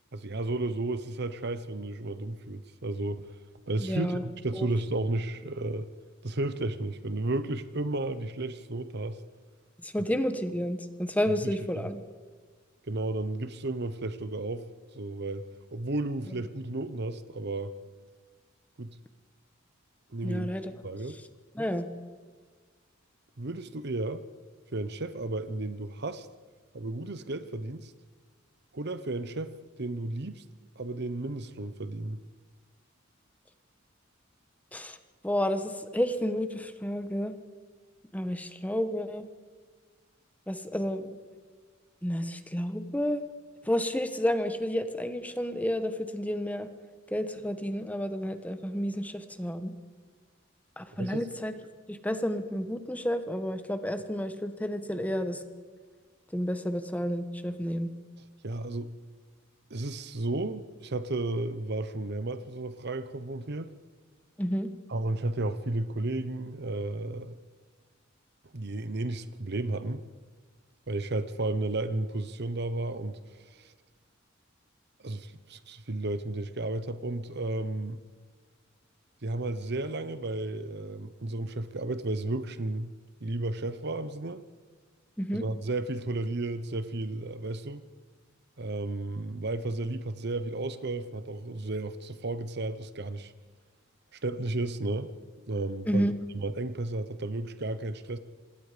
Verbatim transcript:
Also ja, so oder so ist es halt scheiße, wenn du dich immer dumm fühlst. Also, weil es führt ja Ja, nicht dazu, dass du auch nicht, äh, das hilft echt nicht. Wenn du wirklich immer die schlechteste Note hast, das war demotivierend. Dann zweifelst du dich voll an. Genau, dann gibst du irgendwann vielleicht sogar auf. So, weil, obwohl du vielleicht gute Noten hast, aber gut. Nehmen Ja, wir die nächste leider. Frage. Naja. Würdest du eher für einen Chef arbeiten, den du hasst, aber gutes Geld verdienst? Oder für einen Chef, den du liebst, aber den Mindestlohn verdienen? Boah, das ist echt eine gute Frage. Aber ich glaube, was, also, na, also ich glaube, boah, ist schwierig zu sagen, aber ich würde jetzt eigentlich schon eher dafür tendieren, mehr Geld zu verdienen, aber dann halt einfach einen miesen Chef zu haben. Aber Das lange ist, Zeit ist es natürlich besser mit einem guten Chef, aber ich glaube erst einmal, ich würde tendenziell eher das, den besser bezahlenden Chef nehmen. ja, also, es ist so, ich hatte, war schon mehrmals mit so einer Frage konfrontiert. Mhm. Aber und ich hatte ja auch viele Kollegen, äh, die ein ähnliches Problem hatten, weil ich halt vor allem in einer leitenden Position da war und also so viele Leute, mit denen ich gearbeitet habe. Und ähm, die haben halt sehr lange bei ähm, unserem Chef gearbeitet, weil es wirklich ein lieber Chef war im Sinne. Also er Mhm. hat sehr viel toleriert, sehr viel, äh, weißt du, ähm, war einfach sehr lieb, hat sehr viel ausgeholfen, hat auch sehr oft zuvor gezahlt, was gar nicht verständlich ist, ne? Ähm, vor allem, wenn Mhm. jemand Engpässe hat, hat er wirklich gar keinen Stress.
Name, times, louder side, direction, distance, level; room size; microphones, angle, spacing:
voice 1, 0.1-3.3 3.7-5.9 6.2-9.2 11.3-11.9 12.8-14.6 14.9-15.4 15.7-17.7 18.8-18.9 20.1-20.5 20.8-21.2 23.4-24.2 24.7-26.3 26.7-27.9 28.7-30.4 30.8-32.2 51.0-51.2 58.4-58.9 59.7-63.7 64.9-67.3 68.5-70.0 70.9-73.2 73.5-73.7 75.0-78.0 79.2-82.9 83.2-84.4 85.4-87.8 88.6-93.3 94.2-95.1 95.5-96.1 96.3-98.2, right 2 dB, 55° right, 1.0 m, -33 dB
voice 2, 3.8-4.2 4.6-4.7 9.8-12.0 20.2-20.7 21.5-21.9 34.7-35.0 35.2-37.3 38.1-39.3 40.5-41.2 42.0-43.2 43.6-46.7 47.1-49.7 50.8-51.6 51.9-55.4 56.3-57.9 64.4-64.7 85.2-85.4 95.9-96.1, equal, 10° left, 1.3 m, -30 dB
26.5 x 20.5 x 5.1 m
head